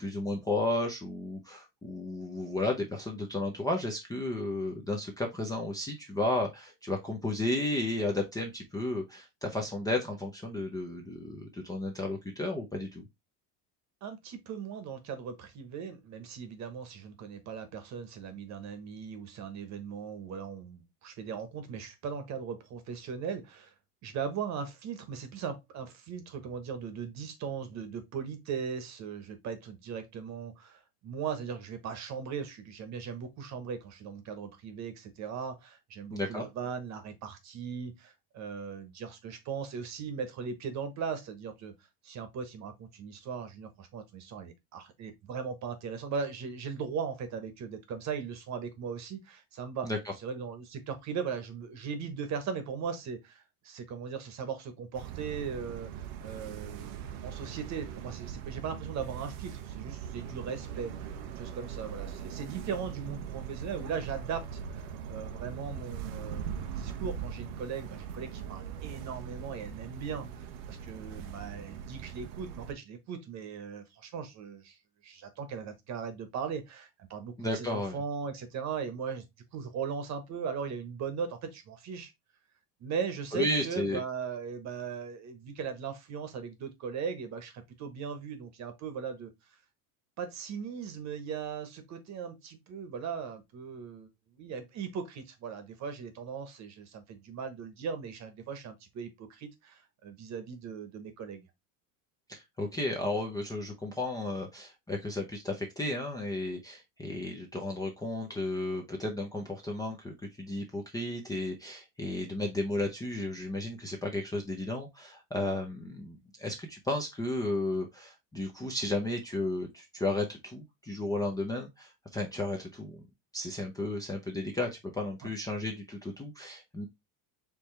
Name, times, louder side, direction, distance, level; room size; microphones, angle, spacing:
voice 1, 0.0-13.0 36.1-36.4 49.8-50.0 77.4-78.0 83.3-84.0 102.3-123.0 123.3-126.9, left 2 dB, 10° left, 0.6 m, -33 dB
voice 2, 14.0-23.7 24.0-41.7 42.0-49.9 50.2-79.2 79.5-82.1 82.8-89.3 90.2-101.5 125.2-125.3, right 6 dB, 40° right, 1.1 m, -38 dB
sound 1, 54.9-72.7, right 8 dB, 80° right, 0.8 m, -41 dB
4.8 x 3.3 x 3.2 m
supercardioid pair, 140°, 44 cm